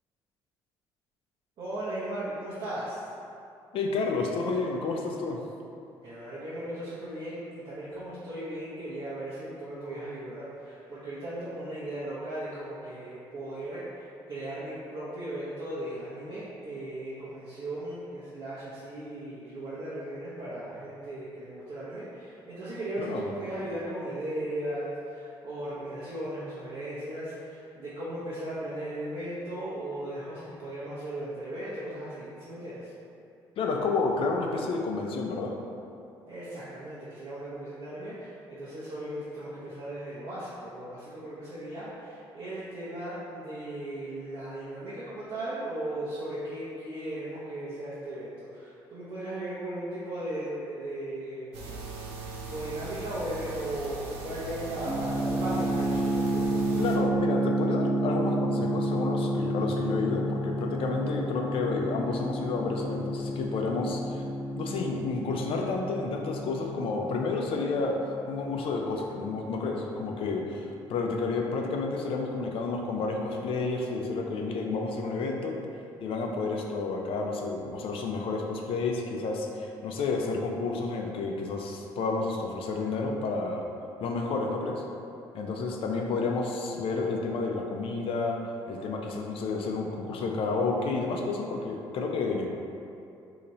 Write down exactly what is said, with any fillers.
Hola Iván, ¿cómo estás? Hey Carlos, ¿todo bien? ¿Cómo estás tú? Mira, la verdad que yo me encuentro súper bien y también como estoy bien, quería ver si tú me podías ayudar, porque ahorita ando con una idea loca de como que poder crear mi propio evento de anime, eh, convención, slash así, lugar de reuniones para gente que le gusta el anime. Entonces quería ver si tú me Claro. podías ayudar con ideas o recomendaciones o sugerencias de cómo empezar a planear el evento o de las cosas que podríamos hacer durante el evento, cosas así, ¿sí me entiendes? Claro, es como crear una especie de convención, ¿verdad? Exactamente, que sería una convención de anime. Entonces, obviamente, tenemos que empezar desde lo básico. Lo básico creo que sería el tema de la dinámica como tal o sobre qué queremos que sea este evento. ¿Tú me podrías ayudar con algún tipo de, de como dinámica o, de, o, o cuál sería la, los pasos a seguir en este evento? Claro, mira, te podría dar algunos consejos según los que, a los que yo he ido, porque prácticamente creo que ambos hemos ido a varios eventos, así que podríamos, no sé, incursionar tanto en tantas cosas como primero sería un concurso de cosplay, ¿no, no crees? Como que practicaría- prácticamente estaríamos comunicándonos con varios cosplayers y decirle que, miren, vamos a hacer un evento y van a poder esto acá, no sé, mostrar sus mejores cosplays y quizás, no sé, hacer concursos en el que quizás podamos esto, ofrecer dinero para los mejores, ¿no crees? Entonces también podríamos ver el tema de la comida, el tema quizás, no sé, de hacer un concurso de karaoke y demás cosas, porque creo que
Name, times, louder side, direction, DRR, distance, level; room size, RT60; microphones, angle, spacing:
voice 1, 1.6-3.0 6.0-32.9 36.3-51.5 52.5-56.6, right 1 dB, 65° right, -11 dB, 0.9 m, -37 dB
voice 2, 3.7-5.4 23.0-23.3 33.6-35.6 56.8-64.2 64.5-75.6 76.0-83.6 84.0-84.8 85.3-88.4 88.7-92.5, left 3 dB, 65° left, 1 dB, 0.5 m, -30 dB
sound 1, 51.5-57.0, right 3 dB, 80° right, 0.5 m, -39 dB
sound 2, 54.9-69.6, right 1 dB, 25° left, 0.8 m, -31 dB
2.9 x 2.6 x 4.2 m, 2.7 s
supercardioid pair, 60°, 10 cm